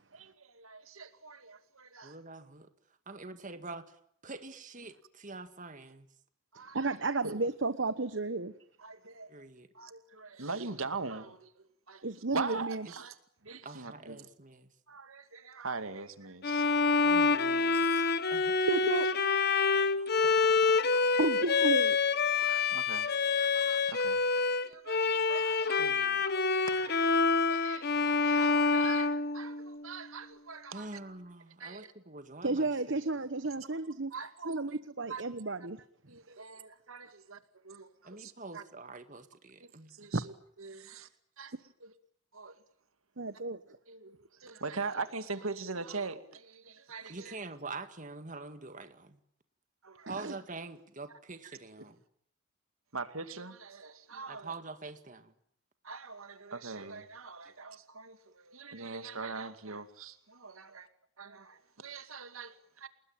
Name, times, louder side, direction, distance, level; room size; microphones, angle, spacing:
voice 1, 0.1-2.1 6.5-6.9 7.2-7.4 8.8-9.3 9.7-14.3 14.9-16.6 17.7-18.1 19.5-20.1 20.9-21.2 22.3-27.1 27.5-31.0 31.6-31.9 34.1-34.6 35.1-35.2 36.1-38.6 39.6-39.7 40.0-40.3 40.6-41.1 41.4-41.9 42.3-42.6 43.9-47.4 49.8-50.3 52.9-54.5 55.8-60.9 61.2-62.9, right 4 dB, 90° right, 2.4 m, -42 dB
voice 2, 2.0-2.6 3.1-3.8 4.2-6.1 9.3-9.7 13.7-14.7 17.0-18.0 18.3-18.6 20.2-20.3 25.8-26.2 30.7-33.0 38.0-39.9 47.1-49.2 50.1-52.0 54.3-55.3, right 3 dB, 40° right, 1.9 m, -45 dB
voice 3, 6.7-8.5 12.0-12.8 18.6-19.1 21.2-22.0 32.4-34.1 34.5-35.8 43.2-43.6 50.1-50.3, right 3 dB, 60° right, 1.1 m, -32 dB
Bowed string instrument, 16.4-29.9, left 4 dB, 50° left, 1.2 m, -27 dB
29.5 x 20.5 x 9.0 m
head